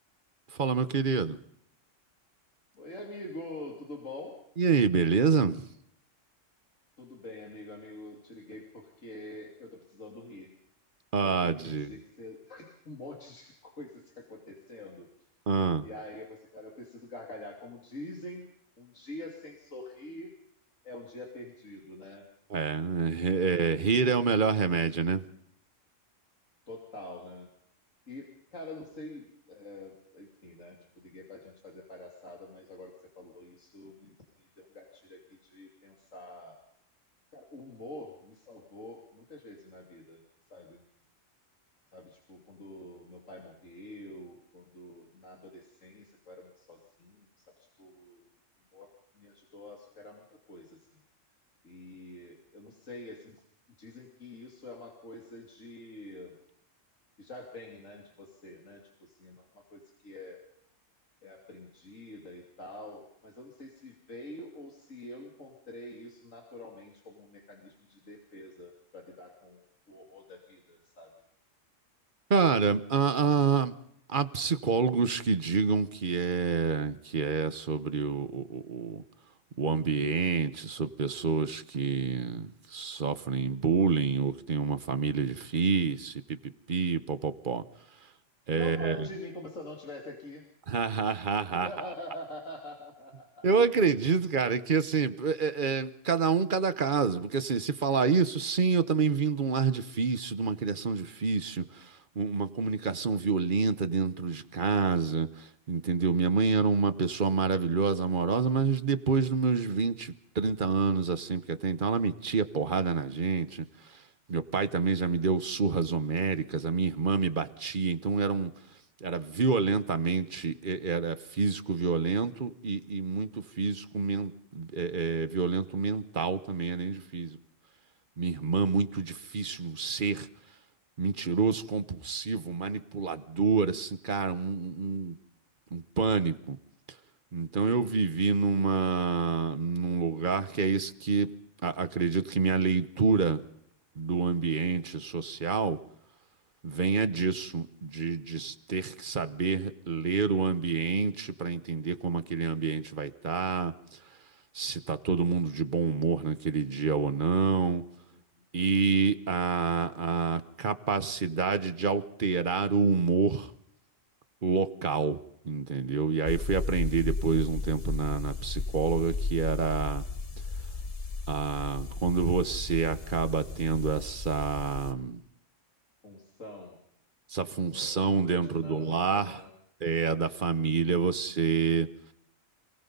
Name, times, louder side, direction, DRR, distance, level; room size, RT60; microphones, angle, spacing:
voice 1, 0.6-1.4 4.6-5.7 11.1-11.9 15.5-15.9 22.5-25.2 72.3-73.7 74.1-79.0 79.6-87.6 88.5-89.1 90.7-91.7 93.4-113.7 113.9-114.0 114.3-118.5 119.0-127.4 128.2-130.3 131.0-135.2 135.7-136.6 137.3-141.3 141.6-143.4 144.0-145.8 146.6-153.7 154.5-157.8 158.5-163.5 164.4-165.2 165.4-170.0 171.3-175.2 177.3-179.4 179.8-181.9, right 5 dB, 45° right, 12 dB, 1.1 m, -28 dB
voice 2, 2.7-4.4 7.0-10.5 11.2-15.1 15.8-18.5 18.8-20.3 20.8-22.2 26.7-27.5 28.1-36.6 37.3-40.2 40.5-40.8 41.9-48.3 48.7-50.9 51.6-53.4 53.8-56.4 57.2-60.5 61.2-71.1 88.5-90.5 91.5-93.5 157.8-158.6 176.0-176.8 177.6-179.5, left 1 dB, 80° left, 0 dB, 3.3 m, -46 dB
sound 1, 166.3-174.9, left 4 dB, 30° left, 1.1 m, -34 dB
28.0 x 18.5 x 5.4 m, 0.73 s
omnidirectional pair, 1.3 m